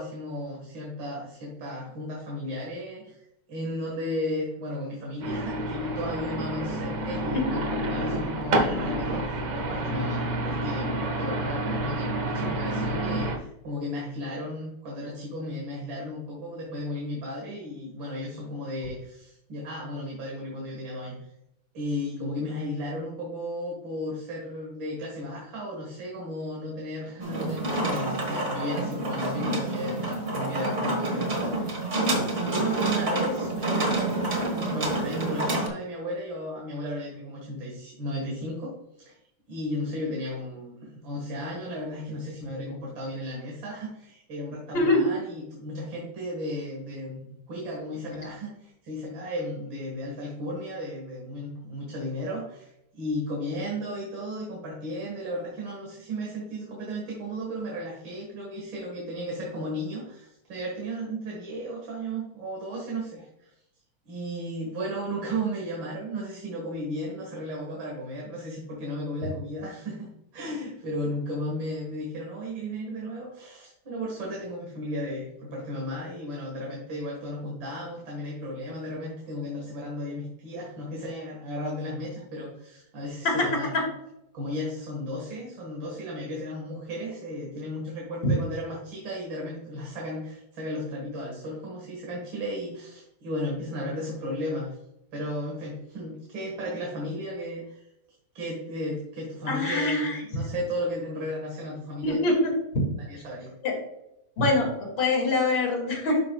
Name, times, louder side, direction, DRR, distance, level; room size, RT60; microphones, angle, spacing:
voice 1, 0.0-21.2 21.7-32.0 32.3-38.7 39.0-39.2 39.5-40.7 41.0-63.5 64.0-70.1 70.3-83.8 84.3-94.8 95.1-97.9 98.3-102.2 103.1-103.5, equal, 90° right, -2 dB, 2.5 m, -34 dB
sound 1, 5.2-13.4, right 1 dB, 65° right, 1.8 m, -29 dB
sound 2, 27.2-35.7, right 1 dB, 40° right, 1.8 m, -28 dB
voice 2, 83.2-83.8 99.5-100.2 102.0-102.8 103.6-103.8 104.4-106.2, left 2 dB, 80° left, -1 dB, 3.0 m, -24 dB
11.5 x 5.8 x 2.3 m, 0.83 s
omnidirectional pair, 2.1 m